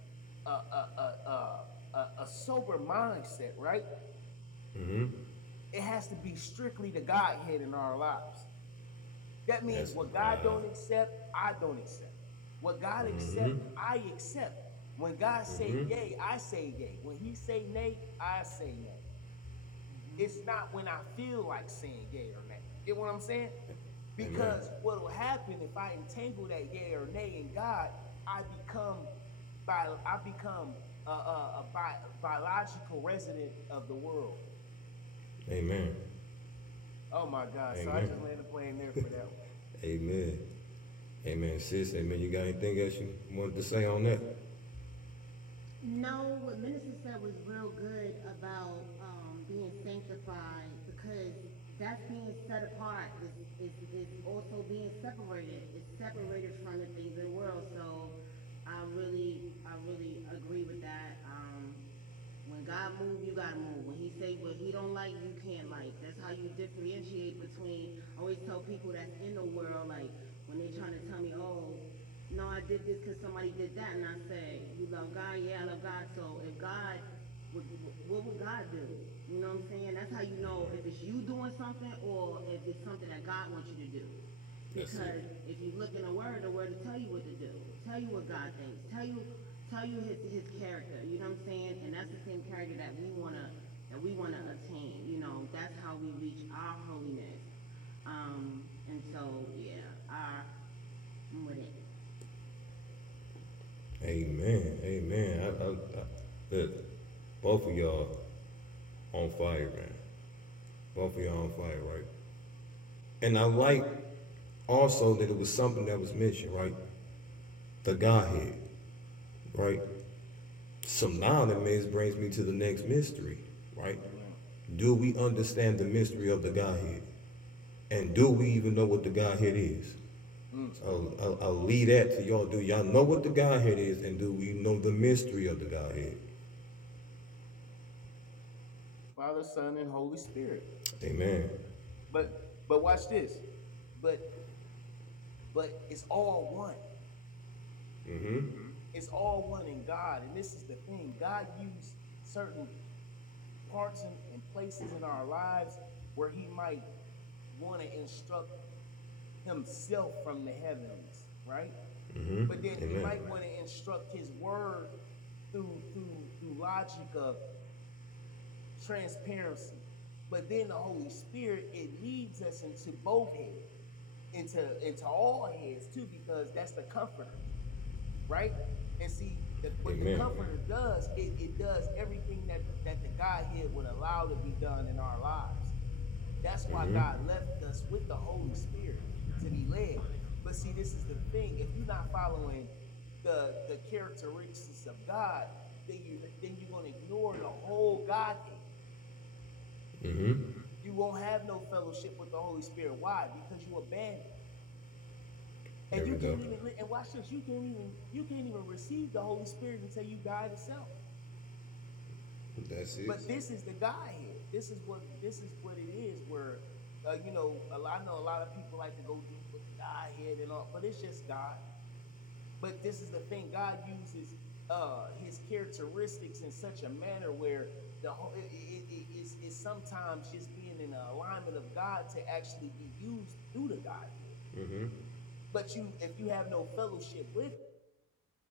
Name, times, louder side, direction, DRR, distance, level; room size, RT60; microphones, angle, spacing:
voice 1, 0.5-1.7 1.9-3.8 5.7-8.2 9.5-12.1 12.6-14.5 15.0-19.0 20.2-22.6 22.9-23.5 24.2-27.9 28.3-29.1 29.7-30.7 31.1-34.4 37.1-39.4 124.0-124.4 130.5-130.8 139.2-140.6 142.1-142.4 142.7-143.4 144.0-144.2 145.5-146.8 148.4-151.9 152.3-152.7 153.7-155.7 156.2-156.8 157.5-158.5 159.4-161.1 161.5-161.7 162.5-164.9 165.5-167.4 168.8-169.8 170.3-173.7 174.3-177.4 178.3-178.5 179.0-185.5 186.4-189.0 189.4-190.0 190.4-192.7 193.2-195.5 195.9-198.6 200.5-204.2 205.9-210.9 213.0-216.6 217.0-219.4 219.8-221.6 222.6-224.3 224.7-227.7 228.0-234.4 235.5-237.5, left 6 dB, 60° left, 10 dB, 1.9 m, -38 dB
voice 2, 4.8-5.1 9.7-9.8 10.2-10.5 13.0-13.6 15.6-15.9 24.2-24.5 35.5-35.9 37.7-38.1 39.8-40.3 41.2-42.9 43.3-44.2 84.8-85.1 104.0-105.8 106.5-106.7 107.4-108.1 109.1-109.7 111.0-112.0 113.2-113.8 114.7-116.7 117.8-118.5 119.5-119.8 120.9-123.3 123.8-124.0 124.7-127.0 127.9-129.8 130.8-136.1 141.0-141.4 148.1-148.4 162.2-162.5 162.8-163.1 179.9-180.2 186.7-187.0 200.0-200.4 206.0-206.4 212.7-213.1 234.6-234.9, left 1 dB, 20° left, 9 dB, 4.5 m, -31 dB
voice 3, 19.9-20.3 45.8-51.4 51.7-61.8 62.4-71.8 72.3-77.0 77.5-84.2 84.4-93.5 93.9-97.4 97.7-100.5 101.3-101.7, right 5 dB, 55° right, -1 dB, 4.1 m, -42 dB
sound 1, 177.3-192.6, left 5 dB, 40° left, 1.0 m, -38 dB
28.0 x 26.0 x 7.8 m, 0.87 s
supercardioid pair, 55°, 36 cm